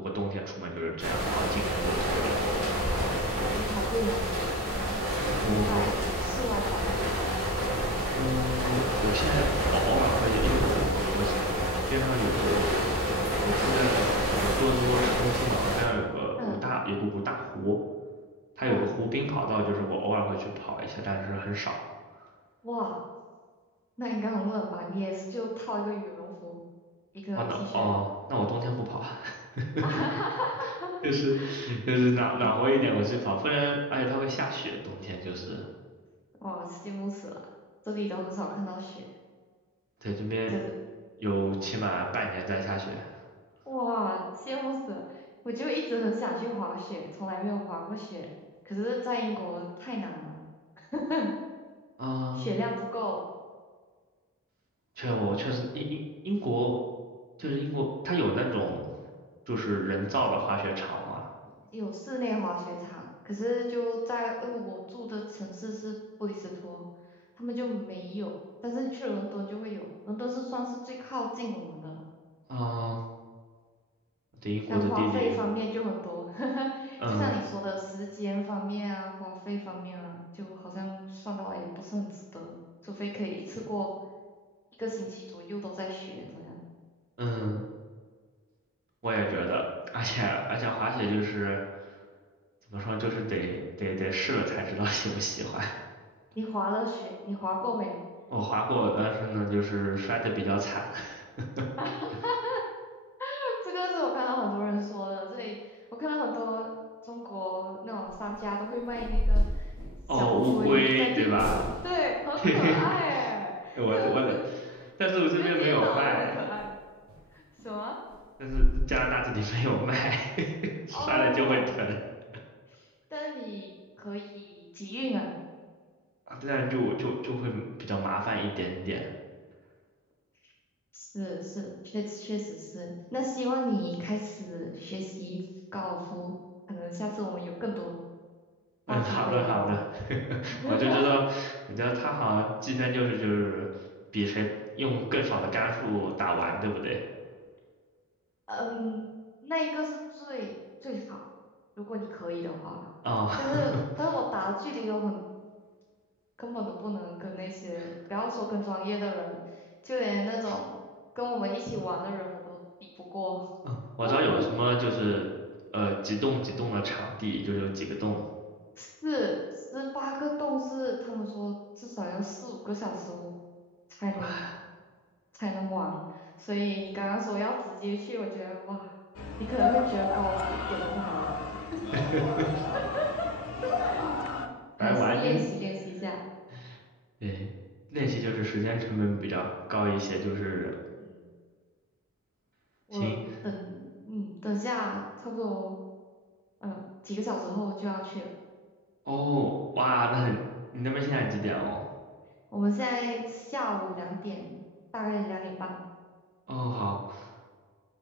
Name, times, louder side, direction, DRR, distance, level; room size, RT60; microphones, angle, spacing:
voice 1, 0.0-2.5 5.4-5.9 8.1-11.3 11.9-12.7 13.4-17.8 18.6-21.8 27.3-29.8 31.0-35.7 40.0-40.5 41.2-43.2 52.0-52.4 55.0-56.0 56.2-56.8 57.4-59.0 59.5-61.3 72.5-73.0 74.4-75.3 77.0-77.3 87.2-87.7 89.0-89.6 89.9-92.0 92.7-95.8 98.3-101.7 110.1-111.7 112.4-113.0 113.8-116.4 118.4-121.9 126.3-129.1 138.9-143.9 144.1-144.5 144.8-147.0 153.0-153.8 157.7-157.9 160.5-160.6 163.6-165.3 165.7-168.3 174.1-174.6 181.9-182.6 184.8-185.4 186.5-186.8 187.2-187.5 187.9-190.7 192.9-193.2 199.1-200.4 200.7-201.9 206.5-207.3, right 1 dB, 40° right, 1 dB, 0.5 m, -29 dB
sound 1, 1.0-15.8, equal, 60° right, 1.5 m, -28 dB
voice 2, 3.2-4.2 5.4-7.1 16.4-16.6 18.7-18.9 22.6-23.0 24.0-26.6 27.2-27.9 29.8-31.0 31.3-31.5 32.4-32.5 36.4-37.3 37.8-39.1 40.5-40.7 41.5-41.7 43.7-48.3 48.6-50.4 50.9-51.3 52.3-53.3 61.7-66.8 67.4-68.3 68.6-72.0 74.7-82.6 82.8-83.9 84.8-86.6 96.3-98.0 101.8-102.6 103.2-106.7 107.0-109.7 110.1-114.4 115.4-116.7 117.3-118.0 120.9-121.7 122.7-122.8 123.1-123.7 124.0-125.3 130.9-135.5 135.7-136.4 136.7-138.0 138.9-139.7 140.4-141.0 148.5-149.1 149.4-150.5 150.8-151.2 151.8-152.9 153.4-155.2 156.4-160.7 161.2-163.5 164.0-164.5 168.8-169.4 169.7-173.3 174.0-174.4 175.4-178.9 179.5-181.4 181.7-181.8 182.7-183.3 183.8-184.5 184.8-186.2 191.0-191.3 192.9-193.1 193.4-195.7 196.6-198.3 202.5-204.6 204.9-205.8, left 1 dB, 10° left, -2 dB, 0.4 m, -33 dB
sound 2, 108.1-108.3 108.9-110.6 111.3-112.0 116.5-116.7 117.1-117.2 117.6-117.7 118.1-118.2 118.5-118.8, equal, 85° right, 1.1 m, -27 dB
sound 3, 179.1-184.5, left 5 dB, 75° left, 0.4 m, -32 dB
5.0 x 2.9 x 3.5 m, 1.5 s
head